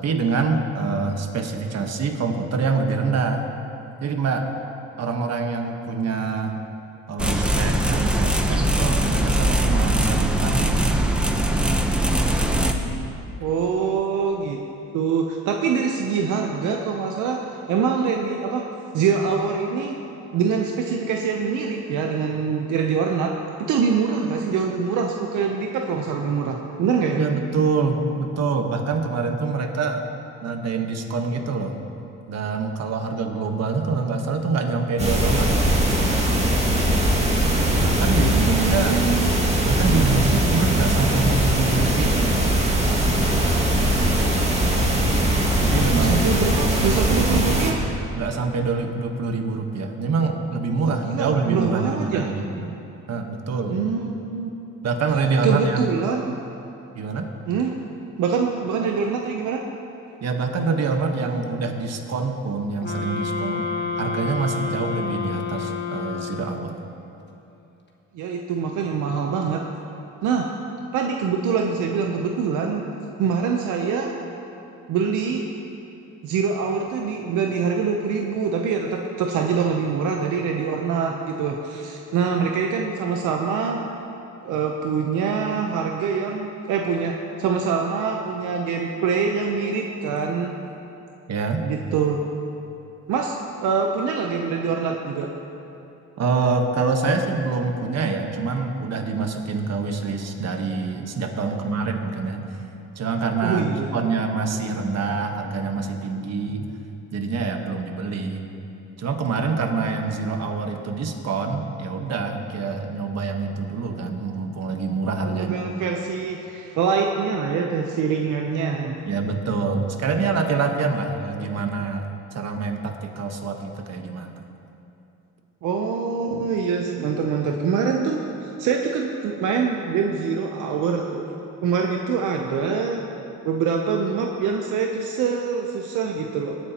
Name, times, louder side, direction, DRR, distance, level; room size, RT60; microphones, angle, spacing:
voice 1, 0.0-3.5 4.0-4.5 5.0-6.6 7.1-11.1 27.1-30.1 30.4-31.7 32.3-35.6 36.0-36.3 37.8-39.0 39.6-42.3 45.6-46.3 48.1-52.7 53.1-53.8 54.8-55.9 56.9-57.3 60.2-63.7 64.0-66.8 91.3-91.6 96.2-102.5 103.0-106.7 107.1-108.4 109.0-115.6 119.0-122.1 122.3-124.4, right 4 dB, 60° right, 4 dB, 1.2 m, -25 dB
sound 1, 7.2-12.7, right 1 dB, 5° right, 0.8 m, -21 dB
voice 2, 13.4-14.6 14.9-18.7 18.9-20.0 20.3-23.3 23.6-27.2 38.1-39.3 45.9-47.8 50.8-52.3 53.7-54.5 55.4-56.3 57.5-57.7 58.2-59.6 68.1-69.6 70.2-70.5 70.9-72.8 73.2-74.1 74.9-75.5 76.2-83.8 84.4-90.5 91.6-92.2 93.1-95.3 101.4-101.9 103.4-103.9 115.2-119.0 125.6-131.3 131.6-133.0 133.5-136.6, right 6 dB, 80° right, 2 dB, 0.8 m, -24 dB
sound 2, 35.0-47.7, right 1 dB, 20° right, 2.0 m, -20 dB
sound 3, 62.8-66.7, left 5 dB, 35° left, 1.4 m, -29 dB
19.5 x 9.0 x 2.9 m, 2.9 s
cardioid pair, 90°, 30 cm